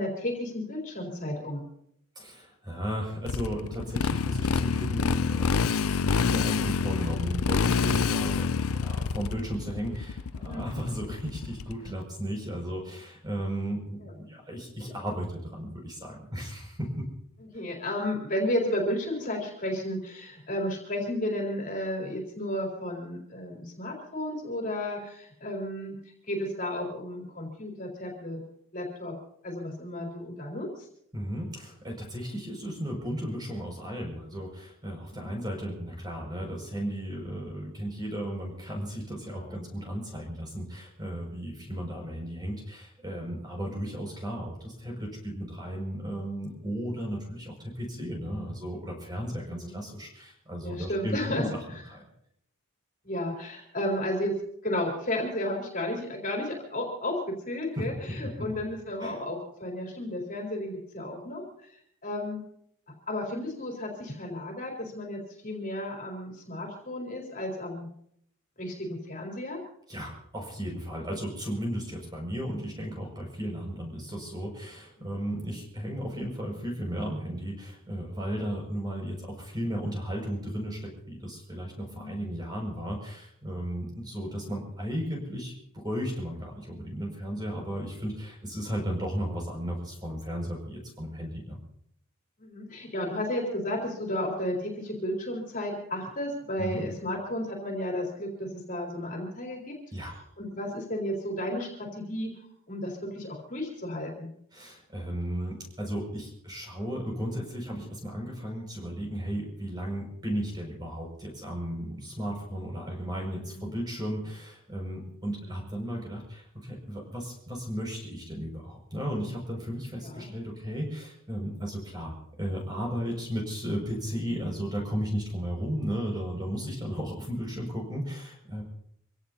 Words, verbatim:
Der täglichen Bildschirmzeit um? Ja, also tatsächlich muss ich zugeben, ich habe mir eigentlich vorgenommen, wirklich mal, ja, vorm Bildschirm zu hängen, aber so richtig gut klappt's nicht. Also, ähm, ja, ich ich arbeite dran, würde ich sagen. Okay, ähm, wenn wir jetzt über Bildschirmzeit sprechen, ähm, sprechen wir denn, äh, jetzt nur von, ähm, Smartphones oder, ähm, geht es da auch um Computer, Tablet, Laptop, also was immer du da nutzt? Mhm. Äh, tatsächlich ist es 'ne bunte Mischung aus allem. Also, äh, auf der einen Seite, na klar, ne, das Handy, äh, kennt jeder und man kann sich das ja auch ganz gut anzeigen lassen, äh, wie viel man da am Handy hängt. Ähm, aber durchaus klar, auch das Tablet spielt mit rein, ähm, oder natürlich auch der P C, ne? Also oder Fernseher, ganz klassisch. Also, Ja, da stimmt. spielen viele Sachen mit rein. Ja, ähm, also jetzt genau, Fernseher habe ich gar nicht äh, gar nicht au aufgezählt, gell? Und dann ist mir aber auch aufgefallen, ja stimmt, der Fernseher, den gibt's ja auch noch. Ähm, a aber findest du, es hat sich verlagert, dass man jetzt viel mehr am Smartphone ist als am richtigen Fernseher? Ja, auf jeden Fall. Also, zumindest jetzt bei mir und ich denke auch bei vielen anderen ist das so. Ähm, ich hänge auf jeden Fall viel, viel mehr am Handy, äh, weil da nun mal jetzt auch viel mehr Unterhaltung drinnen steckt, wie das vielleicht noch vor einigen Jahren war. Ähm, sodass man eigentlich bräuchte man gar nicht unbedingt 'nen Fernseher, aber ich finde, es ist halt dann doch noch was anderes vor 'nem Fernseher wie jetzt vor 'nem Handy, ne? Mhm. Ja, und du hast ja jetzt gesagt, dass du da auf deine tägliche Bildschirmzeit achtest. Bei Mhm. Smartphones hat man ja das Glück, dass es da so 'ne Anzeige gibt. Ja. Und was ist denn jetzt so deine Strategie, um das wirklich auch durchzuhalten? Ähm, also, ich schaue grundsätzlich habe ich erst mal angefangen zu überlegen: „Hey, wie lang bin ich denn überhaupt jetzt am Smartphone oder allgemein jetzt vor Bildschirmen?“ Ähm, und habe dann mal gedacht: „Okay, wa was was möchte ich denn überhaupt“, ne? Und ich habe dann für mich Ja. festgestellt: „Okay, ähm, also klar, äh, Arbeit mit, äh, P C, also da komme ich nicht drum herum, ne? Da da muss ich dann auch auf 'n Bildschirm gucken.“ Äh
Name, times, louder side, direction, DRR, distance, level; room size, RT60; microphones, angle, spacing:
voice 1, 0.0-1.6 10.4-10.7 11.8-11.9 14.0-14.1 17.4-25.9 26.3-28.4 28.7-29.2 29.4-30.7 35.1-35.3 39.3-39.6 49.4-49.8 50.6-51.5 53.0-54.3 54.6-57.2 57.5-61.7 62.0-62.4 63.1-67.9 68.6-69.6 75.0-75.2 81.9-82.2 92.4-99.8 100.4-102.3 102.7-104.3 113.4-113.7 115.4-115.6 120.0-120.3, left 1 dB, 40° left, -1 dB, 4.2 m, -33 dB
voice 2, 2.2-17.0 31.1-51.6 51.9-52.0 57.8-57.9 59.0-59.1 69.9-91.6 96.6-96.9 99.9-100.1 104.5-122.1 122.4-128.6, equal, 20° right, 0 dB, 6.2 m, -35 dB
Motorcycle, 3.3-11.9, left 5 dB, 70° left, 0.5 m, -27 dB
26.0 x 17.0 x 2.9 m, 0.70 s
head